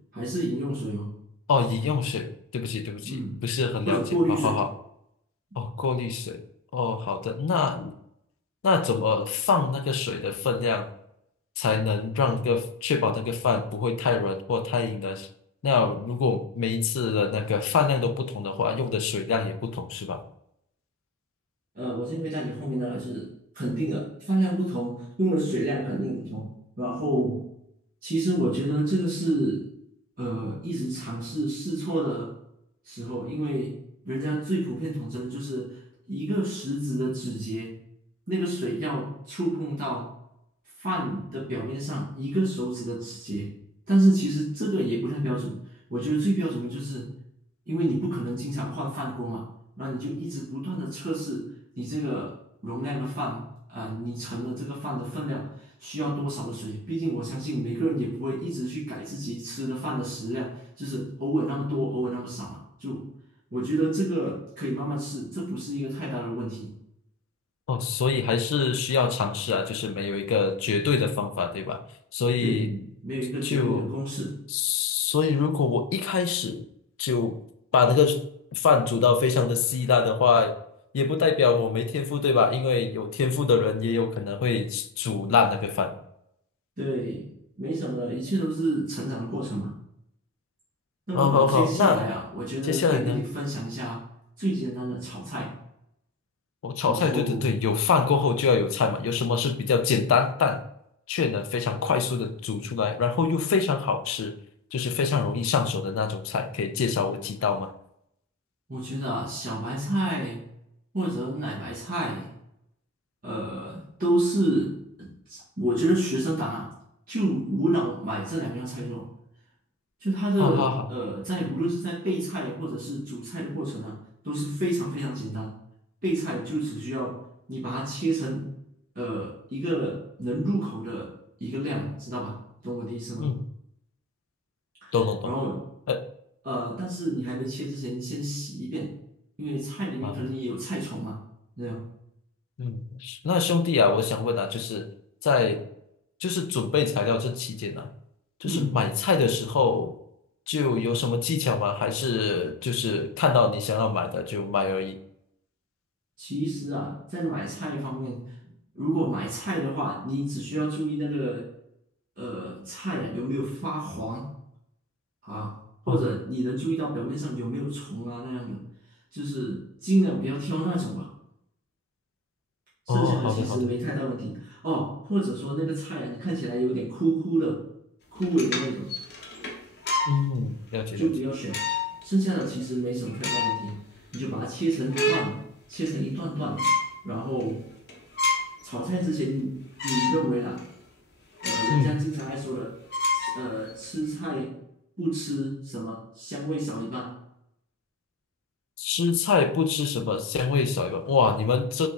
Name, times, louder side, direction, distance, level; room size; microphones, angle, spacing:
voice 1, 0.1-1.1 3.0-3.4 3.9-4.6 21.7-27.5 28.0-29.7 30.2-32.3 32.8-33.8 34.0-35.8 36.1-37.8 38.3-40.1 40.8-43.5 43.9-45.6 45.9-47.1 47.7-49.5 49.8-51.5 51.8-52.3 52.6-63.1 63.5-66.7 72.4-74.4 86.8-87.3 87.6-89.7 91.1-94.0 94.4-95.5 96.9-97.5 108.7-110.4 110.9-112.3 113.2-116.7 117.1-119.1 120.0-124.0 124.2-125.6 126.0-127.2 127.5-128.5 128.9-131.1 131.4-133.3 134.8-134.9 135.2-135.7 136.4-139.0 139.4-141.2 141.6-141.9 148.5-148.8 156.2-161.5 162.2-164.3 165.2-165.6 165.8-168.6 169.1-171.1 172.9-177.6 178.1-178.9 181.0-181.7 182.0-183.8 184.1-185.4 185.7-186.7 187.0-187.7 188.6-190.7 191.4-192.7 193.1-194.6 195.0-197.2, right 1 dB, 40° right, 0.9 m, -29 dB
voice 2, 1.5-4.0 4.3-4.7 5.6-6.4 6.7-7.9 8.6-10.9 11.6-15.3 15.6-20.2 67.7-71.8 72.1-72.7 73.4-73.9 74.5-76.6 77.0-77.4 77.7-78.2 78.5-80.5 80.9-85.9 91.1-92.0 92.6-93.2 96.6-100.6 101.1-104.3 104.7-107.7 120.4-120.9 133.2-133.4 134.9-135.3 135.9-136.0 140.0-140.2 142.6-144.9 145.2-145.7 146.2-147.9 148.4-149.9 150.5-155.0 165.9-166.0 172.9-173.6 180.1-181.1 191.7-191.9 198.8-201.9, left 5 dB, 75° left, 0.4 m, -25 dB
sound 1, 178.1-180.2 180.7-180.8 181.5-182.0 182.4-182.5 183.1-183.7 184.1-184.2 184.6-185.3 185.7-186.2 186.6-186.9 187.4-187.5 187.9-188.6 189.0-189.1 189.8-190.2 190.6-190.7 191.4-191.9 192.2-192.3 192.9-193.9, left 3 dB, 50° left, 0.7 m, -28 dB
5.1 x 3.2 x 2.4 m
head